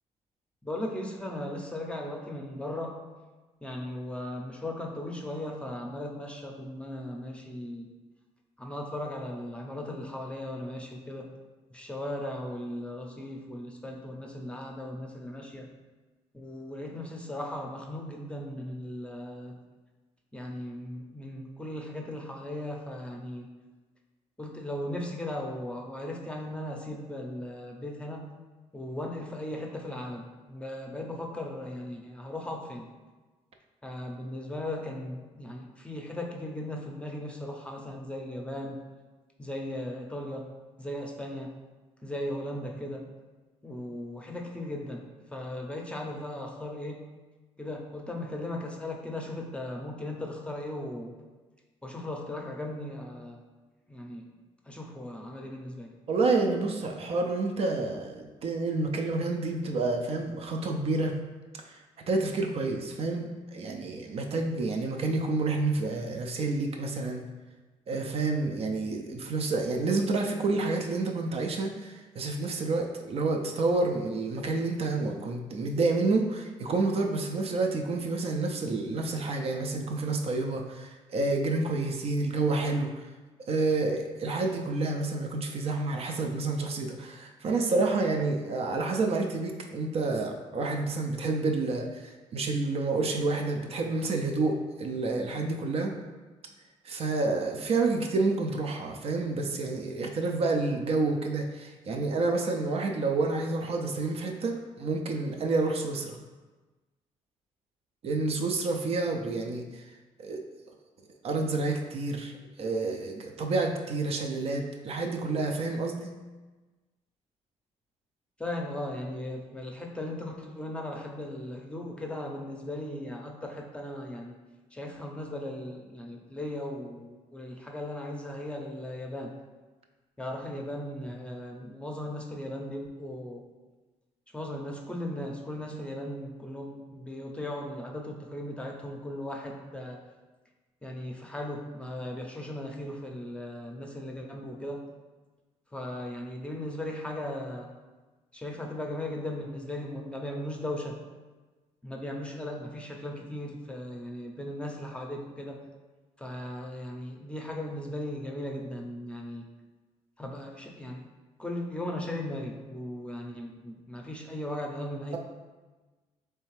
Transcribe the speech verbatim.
بقول لك يا يوسف، انا لسه راجع دلوقتي من بره. يعني ومشوار كان طويل شويه، فعمال اتمشى طول ما انا ماشي. عمال اتفرج على العمارات اللي حواليا وانا ماشي وكده، والشوارع والرصيف والاسفلت والناس اللي قاعده والناس اللي ماشيه. ولقيت نفسي الصراحه مخنوق جدا من ال يعني من كل الحاجات اللي حواليا. فيعني قلت لو نفسي كده و- وعرفت يعني ان انا اسيب البيت هنا وانقل في اي حته في العالم. ب- بقيت بفكر يعني هروح اقعد فين. آه، بالنسبة لي كان يعني في حتت كتير جدا في دماغي نفسي أروحها، مثلا زي اليابان، زي آه، إيطاليا، زي أسبانيا، زي هولندا كده، وحتت كتير جدا. فبقيتش عارف بقى أختار إيه. كده قلت أما أكلمك أسألك كده، أشوف أنت ممكن أنت تختار إيه و... وأشوف لو اختيارك عجبني. آه، يعني أشوف هو عمل إيه بالنسبة لي. والله يعني بص، حوار ان انت تنقل من مكان لمكان دي بتبقى فاهم خطوة كبيرة، محتاج تفكير كويس، فاهم؟ يعني محتاج يعني مكان يكون مريح نف- نفسيا ليك مثلا. آه، فاهم؟ يعني في نفس يعني لازم تراعي في كل الحاجات اللي انت كنت عايشها، بس في نفس الوقت اللي هو تطور من المكان اللي انت كنت متضايق منه، يكون مطور، بس في نفس الوقت يكون في مثلا نفس ال... نفس الحاجة، يعني مثلا يكون في ناس طيبة، آه، جيران كويسين، الجو حلو، آه، الحاجات دي كلها، مثلا ما يكونش في زحمة، على حسب مثلا شخصيتك. فأنا الصراحة يعني آه، على حسب معرفتي بيك أنت، واحد مثلا بتحب ال مش اللي ما اقولش الوحدة، بتحب مثلا الهدوء، ال- الحاجات دي كلها. ففي أماكن كتير ممكن تروحها، فاهم؟ بس يعني اختلاف بقى الجو وكده. يعني أنا مثلا واحد، لو أنا عايز أروح أقعد أستجم في حتة، ممكن أني أروح سويسرا، لأن سويسرا فيها يعني آه، أرض زراعية كتير، آه، طبيعة كتيرة، شلالات، الحاجات دي كلها، فاهم قصدي؟ فاهم، اه. يعني في الحته اللي انت كنت بتقول ان انا بحب الهدوء وكده، أنا بالنسبه لي اكتر حته انا يعني شايفها مناسبه لل يعني ليا و... وللحاجه اللي انا عايزها هي اليابان. يعني اروح اليابان. آه، معظم الناس في اليابان بيبقوا، مش معظم الناس، كل الناس كل الناس في اليابان كلهم بيطيعوا العادات والتقاليد بتاعتهم. كل واحد آه، يعني في حاله، ما بيحشرش مناخيره في ال- الناس اللي جنبه وكده. فيعني دي بالنسبه لي حاجه شايفها هتبقى جميله جدا بالنسبه لي. ما بيعملوش دوشه، ما بيعملوش قلق، ما فيش افلام كتير في يعني بين الناس اللي حواليك وكده. فيعني دي حاجه بالنسبه لي جميله جدا. يعني هبقى ش... يعني كل يوم انا شاري دماغي، ويعني ما فيش اي وجع دماغ من اي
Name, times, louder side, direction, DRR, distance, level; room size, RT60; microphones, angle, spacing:
voice 1, 0.6-3.0 3.6-7.9 8.6-11.3 11.7-15.7 16.3-19.6 20.3-23.5 24.4-28.3 28.7-32.9 33.8-38.8 39.4-40.5 40.8-41.6 42.0-43.1 43.6-45.0 45.3-47.0 47.6-51.1 51.8-53.4 53.9-54.3 54.7-55.9 118.4-124.4 124.7-129.3 130.2-133.4 134.3-140.0 140.8-144.8 145.7-147.7 148.3-151.0 151.8-155.6 156.2-159.5 160.2-161.1 161.4-165.2, left 1 dB, 10° left, 0 dB, 0.6 m, -37 dB
voice 2, 56.1-61.1 61.6-67.3 67.9-83.1 83.5-96.0 96.8-106.2 108.0-109.9 110.2-110.4 111.2-112.3 112.6-116.1, right 3 dB, 55° right, 2 dB, 0.4 m, -29 dB
3.4 x 3.3 x 3.2 m, 1.3 s
cardioid pair, 85°, 12 cm